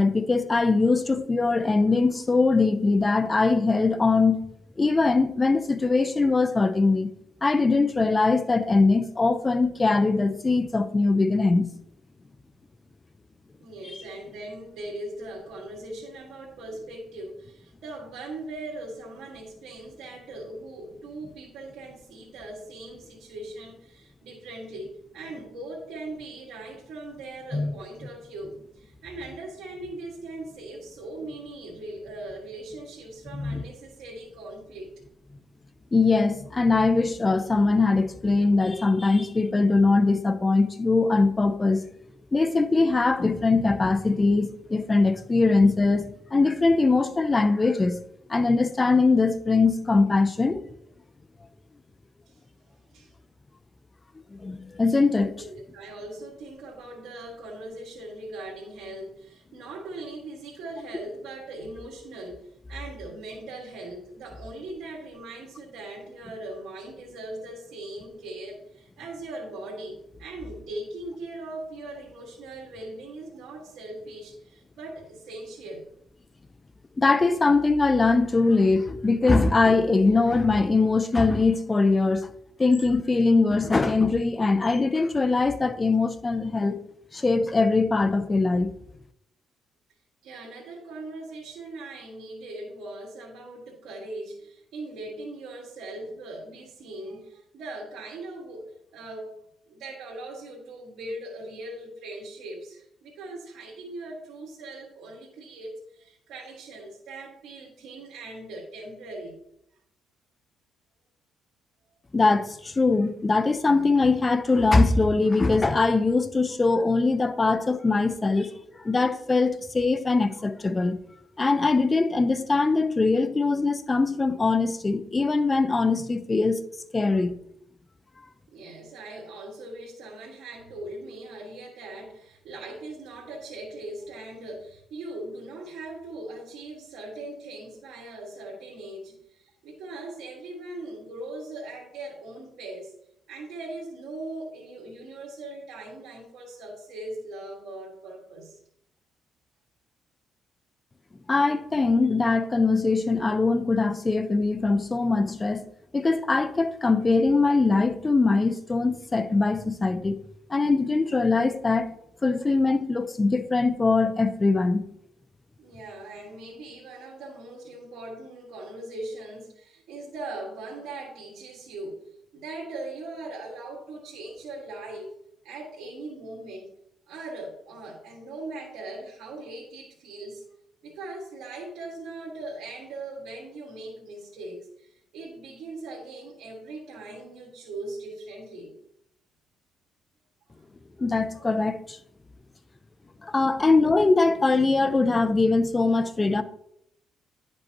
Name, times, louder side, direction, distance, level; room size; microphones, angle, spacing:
voice 1, 0.0-4.5 4.8-7.1 7.4-11.7 13.8-14.0 27.5-27.7 33.3-33.6 35.9-41.8 42.3-48.0 48.3-50.6 54.3-55.3 77.0-82.3 82.6-86.8 87.1-88.7 112.1-118.5 118.8-121.0 121.4-126.6 126.9-127.4 151.3-155.6 155.9-160.2 160.5-161.9 162.2-164.8 191.0-192.0 193.2-196.4, left 3 dB, 25° left, 0.7 m, -22 dB
voice 2, 13.6-34.9 52.3-52.4 52.9-53.1 55.4-75.9 90.2-99.3 99.7-109.4 128.5-142.9 143.3-148.6 165.6-172.0 172.3-175.2 175.4-176.7 177.1-180.4 180.8-188.8 190.5-190.6 193.3-193.4, right 2 dB, 80° right, 1.6 m, -40 dB
10.0 x 5.4 x 2.8 m
cardioid pair, 90°, 0 cm